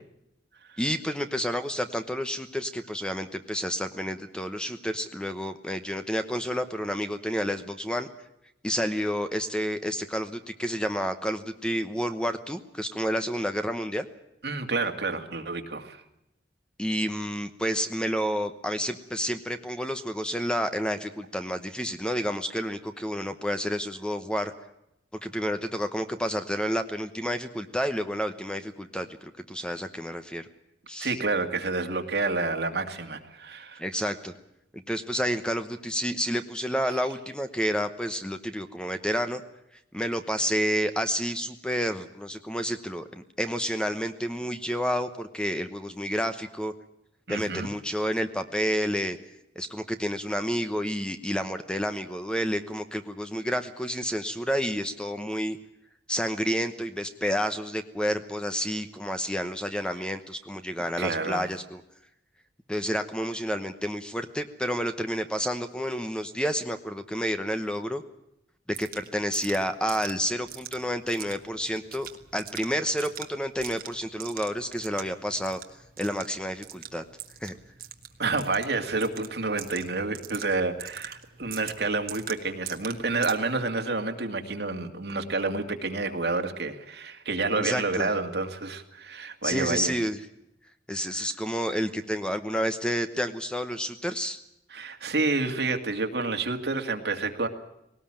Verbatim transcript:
Y pues me empezaron a gustar tanto los shooters que pues obviamente empecé a estar pendiente de todos los shooters. Luego eh, yo no tenía consola, pero un amigo tenía la Xbox One y salió este, este Call of Duty que se llama Call of Duty World War dos, que es como de la Segunda Guerra Mundial. Mm, claro, claro, lo ubico. Y mm, pues me lo, a mí siempre, siempre pongo los juegos en la, en la dificultad más difícil, ¿no? Digamos que lo único que uno no puede hacer eso es God of War, porque primero te toca como que pasártelo en la penúltima dificultad y luego en la última dificultad. Yo creo que tú sabes a qué me refiero. Sí, claro, que se desbloquea la, la máxima. Exacto. Entonces, pues ahí en Call of Duty sí, sí le puse la, la última, que era pues lo típico como veterano. Me lo pasé así súper, no sé cómo decírtelo, em- emocionalmente muy llevado porque el juego es muy gráfico, te meten Ujú. mucho en el papel, eh, es como que tienes un amigo y, y la muerte del amigo duele, como que el juego es muy gráfico y sin censura y es todo muy sangriento y ves pedazos de cuerpos así, como hacían los allanamientos, como llegaban a las Claro. playas, entonces era como emocionalmente muy fuerte, pero me lo terminé pasando como en unos días y me acuerdo que me dieron el logro de que pertenecía al cero punto noventa y nueve por ciento, al primer cero punto noventa y nueve por ciento de los jugadores que se lo había pasado en la máxima dificultad. Ah, vaya, cero punto noventa y nueve, o sea, una escala muy pequeña, o sea, muy, en el- al menos en ese momento imagino un- una escala muy pequeña de jugadores que, que ya lo habían Exacto. logrado, entonces, vaya, Sí, sí, vaya. sí. Ese, ese es como el que tengo. ¿Alguna vez te, te han gustado los shooters? Sí, fíjate, yo con los shooters empecé con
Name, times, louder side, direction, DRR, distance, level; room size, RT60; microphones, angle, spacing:
voice 1, 0.8-8.1 8.6-14.1 16.8-24.5 25.2-30.5 30.9-31.2 33.8-34.3 34.7-39.4 39.9-46.7 47.3-49.2 49.6-55.6 56.1-61.8 62.7-68.0 68.8-75.6 76.0-77.0 77.4-77.5 87.6-88.1 89.4-90.2 90.9-94.4, equal, 5° left, 9 dB, 0.9 m, -30 dB
voice 2, 14.4-16.0 31.0-33.8 47.3-47.7 61.0-61.4 78.2-89.9 91.2-91.3 94.7-97.5, right 3 dB, 70° right, 5 dB, 2.2 m, -29 dB
sound 1, 68.7-83.3, right 10 dB, 55° right, 1.6 m, -43 dB
19.5 x 18.5 x 8.9 m, 0.81 s
head